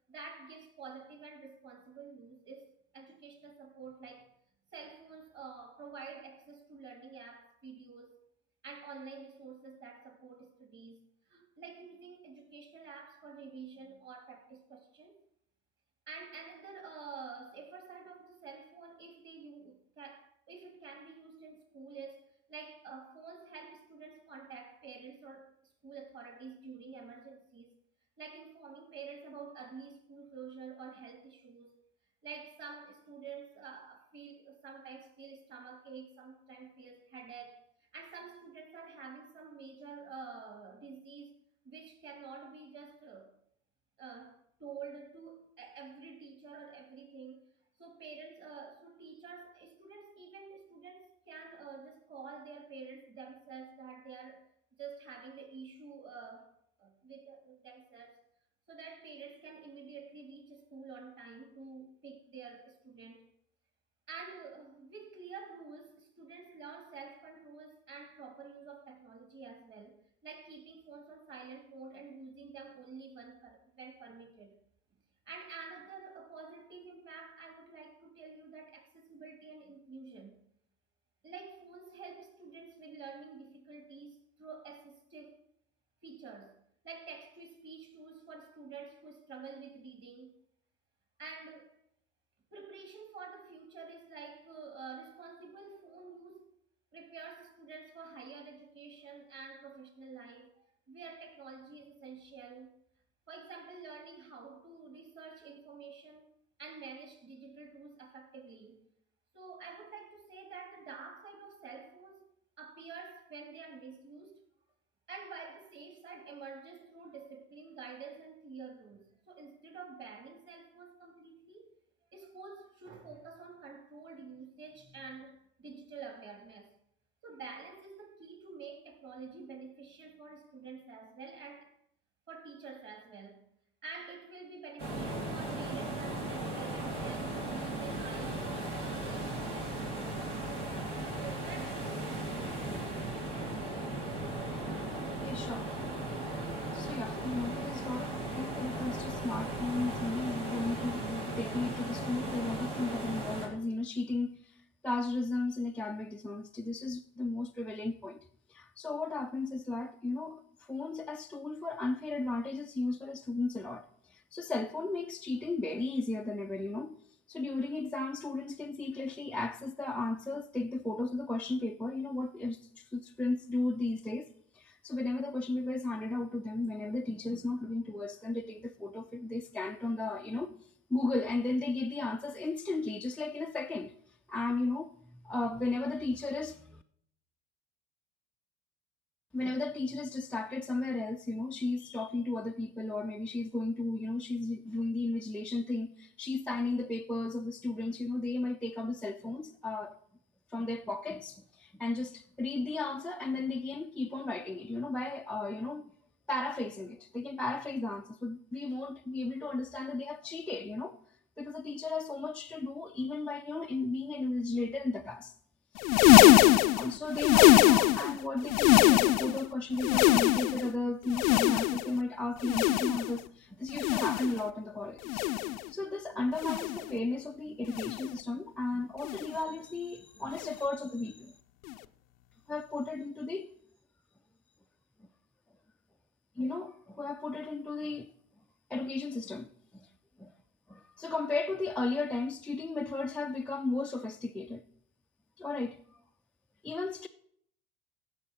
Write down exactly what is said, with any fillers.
that gives positive and responsible use is educational support, like cell phones uh, provide access to learning apps, videos, and online resources that support studies, like using educational apps for revision or practice questions. And another uh, safer side of the cell phone, if they use, can, if it can be used in school, is like uh, phones help students contact parents or school authorities during emergencies, like informing parents about early school closure or health issues. Like some students uh, feel sometimes feel stomach ache, sometimes feels headache, and some students are having some major uh, disease which cannot be just uh, uh, told to e- every teacher or everything. So parents, uh, so teachers, students, even students can uh, just call their parents themselves that they are just having the issue uh, uh, with, uh, with themselves, so that parents can immediately reach school on time to pick their student. And uh, with clear rules, students learn self controls and proper use of technology as well, like keeping phones on silent mode and using them only when, per- when permitted. And another uh, positive impact I would like to tell you that accessibility and inclusion. Like phones help students with learning difficulties through assistive features, like text to speech tools for students who struggle with reading. And preparation for the future is like uh, uh, responsible phone use prepares students for higher education and professional life where technology is essential. For example, learning how to research information and manage digital tools effectively. So I would like to say that the dark side of cell phones appears when they are misused, and while the safe side emerges through discipline, guidance, and clear rules. So instead of banning cell phones completely, schools should focus on controlled usage and digital awareness. So balance is the key to make technology beneficial for students as well and for teachers as well. And it will be beneficial for parents as well, like their children Yeah, sure. So yeah, you know, there is a lot of like when it comes to smartphones, you know, going to taking it to the school, there are a lot of things that are involved. That is, you know, cheating, plagiarisms, and academic dishonesty. This is the most prevalent point. So what happens is that you know phones as tool for unfair advantages used by the students a lot. So cell phone makes cheating very easier than ever. You know. So during exams, students can secretly access the answers, take the photos of the question paper. You know what if students do these days? So whenever the question paper is handed out to them, whenever the teacher is not looking towards them, they take the photo of it, they scan it on the you know Google, and then they get the answers instantly, just like in a second. And you know, uh, whenever the teacher is whenever the teacher is distracted somewhere else, you know she's talking to other people, or maybe she's going to you know she's doing the invigilation thing, she's signing the papers of the students, you know they might take out the cell phones uh, from their pockets and just read the answer, and then they can keep on writing it, you know by uh, you know paraphrasing it. They can paraphrase the answer, so we won't be able to understand that they have cheated, you know because the teacher has so much to do, even by you know in being an invigilator in the class. So they and what they do, they go question with other things, they might ask them answers. This used to happen a lot in the college. So this undermines the fairness of the education system and also devalues the honest efforts of the people who have put it into the you know who have put it into the education system. So compared to the earlier times, cheating methods have become more sophisticated. Alright. Even st-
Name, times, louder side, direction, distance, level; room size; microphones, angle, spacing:
voice 1, 0.1-4.3 4.7-8.1 8.6-11.0 11.3-15.2 16.1-25.5 25.8-27.7 28.2-31.7 32.2-37.6 37.9-41.3 41.6-43.3 44.0-47.4 47.8-54.5 54.8-58.2 58.7-63.3 64.1-74.6 75.3-80.4 81.2-85.4 86.0-86.6 86.8-90.3 91.2-91.8 92.5-96.5 96.9-102.7 103.3-106.3 106.6-108.8 109.3-112.3 112.6-114.4 115.1-121.7 122.1-126.7 127.2-131.8 132.3-133.4 133.8-139.8 141.1-142.7, right 5 dB, 40° right, 3.2 m, -49 dB
sound 1, 134.8-153.5, right 1 dB, 90° right, 3.1 m, -37 dB
voice 2, 145.2-145.7 146.7-154.6 154.8-167.0 167.3-180.6 180.9-186.8 189.3-200.0 200.5-205.9 206.3-211.0 211.4-215.3 215.7-215.8 216.8-231.3 232.5-233.5 236.4-238.1 238.7-239.9 240.2-240.3 240.7-244.6 245.4-245.8 246.6-247.1, left 2 dB, 5° left, 0.4 m, -35 dB
sound 2, 215.8-218.2 218.4-219.4 219.7-220.7 221.1-222.0 222.4-223.2 223.7-224.4 225.1-225.6 226.4-226.9 227.7-228.1 229.0-229.4 230.3-230.5 231.7-231.8, left 17 dB, 70° left, 0.5 m, -23 dB
15.5 x 6.5 x 4.1 m
hypercardioid pair, 85°, 30 cm